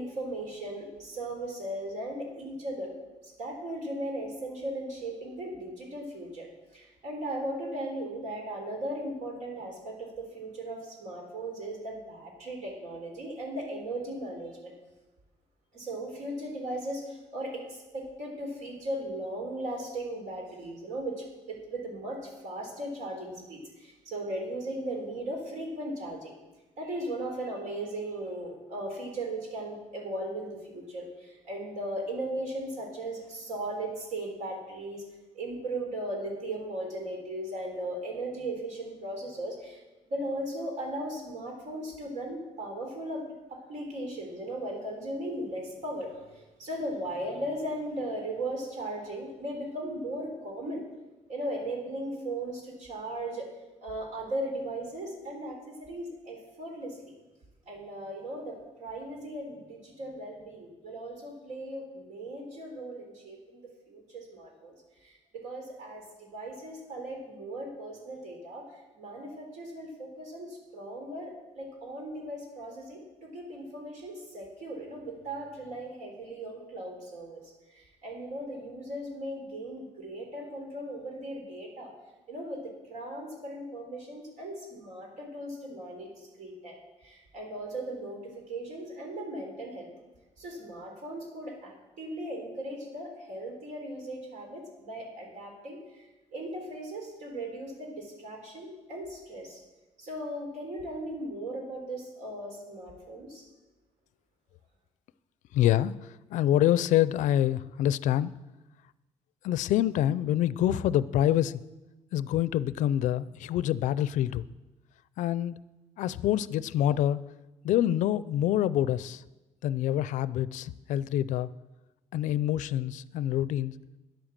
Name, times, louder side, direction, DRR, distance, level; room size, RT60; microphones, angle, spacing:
voice 1, 0.0-2.9 3.2-14.7 15.7-26.3 26.8-35.0 35.3-39.8 40.1-43.2 43.5-50.8 51.3-53.5 53.8-57.0 57.7-64.7 65.0-68.6 69.0-81.9 82.3-86.1 86.4-86.8 87.0-89.9 90.4-96.0 96.3-99.6 100.0-103.4, right 1 dB, 80° right, 1 dB, 3.9 m, -37 dB
voice 2, 105.5-108.3 109.4-111.6 112.1-114.5 115.2-115.6 116.0-117.2 117.6-119.2 119.6-121.5 122.1-123.7, left 12 dB, 80° left, 18 dB, 0.4 m, -26 dB
10.5 x 8.9 x 7.4 m, 1.1 s
cardioid pair, 105°, 13 cm